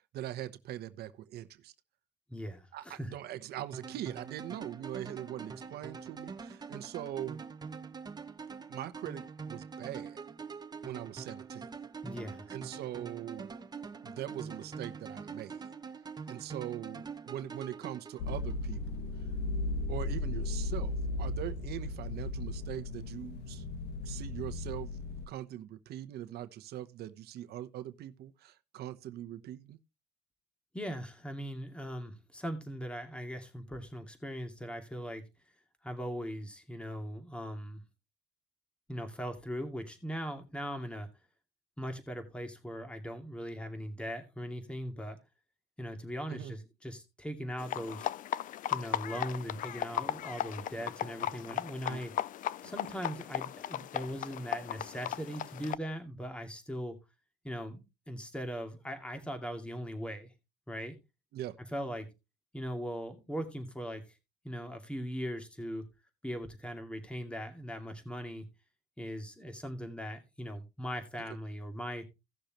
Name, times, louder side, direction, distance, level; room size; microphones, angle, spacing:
voice 1, 0.1-1.7 2.7-7.4 8.7-10.2 10.8-11.7 12.5-13.6 14.0-15.7 16.3-19.0 19.9-23.6 24.0-24.9 25.3-29.8 46.3-46.5 51.9-52.0 52.6-52.7 61.3-61.6, right 12 dB, 70° right, 1.0 m, -42 dB
voice 2, 2.3-3.1 12.0-12.5 30.7-35.2 35.8-37.8 38.9-41.1 41.8-45.2 45.8-48.1 48.7-52.1 52.6-57.0 57.4-60.3 60.7-60.9 61.7-62.1 62.5-64.0 64.4-65.8 66.2-68.5 69.0-72.1, equal, 5° left, 2.4 m, -39 dB
moto moto, 3.7-18.8, right 5 dB, 25° right, 1.0 m, -44 dB
sound 1, 18.2-25.3, left 2 dB, 75° left, 1.7 m, -36 dB
sound 2, 47.6-55.8, left 11 dB, 50° left, 0.4 m, -37 dB
17.0 x 6.6 x 2.9 m
cardioid pair, 110°, 17 cm